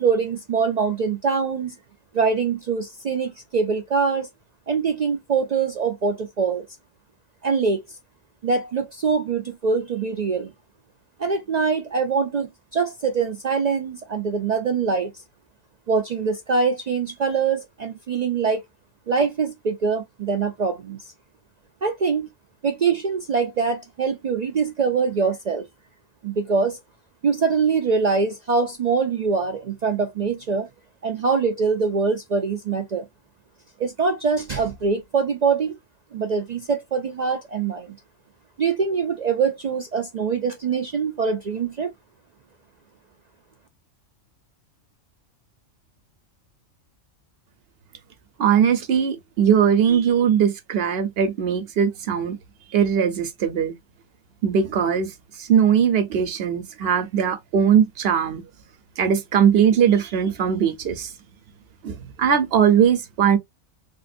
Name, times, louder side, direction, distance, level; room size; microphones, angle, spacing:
voice 1, 0.0-1.8 2.1-4.3 4.7-6.7 7.4-7.8 8.4-10.5 11.2-15.1 15.9-18.6 19.1-21.1 21.8-22.3 22.6-25.6 26.2-26.8 27.2-30.7 31.0-33.0 33.8-35.8 36.1-38.0 38.6-41.9, right 5 dB, 80° right, 0.3 m, -23 dB
voice 2, 48.4-52.4 52.7-53.7 54.4-55.1 55.4-58.4 59.0-61.1 61.8-63.4, right 8 dB, 60° right, 0.9 m, -20 dB
3.5 x 2.5 x 2.5 m
omnidirectional pair, 1.3 m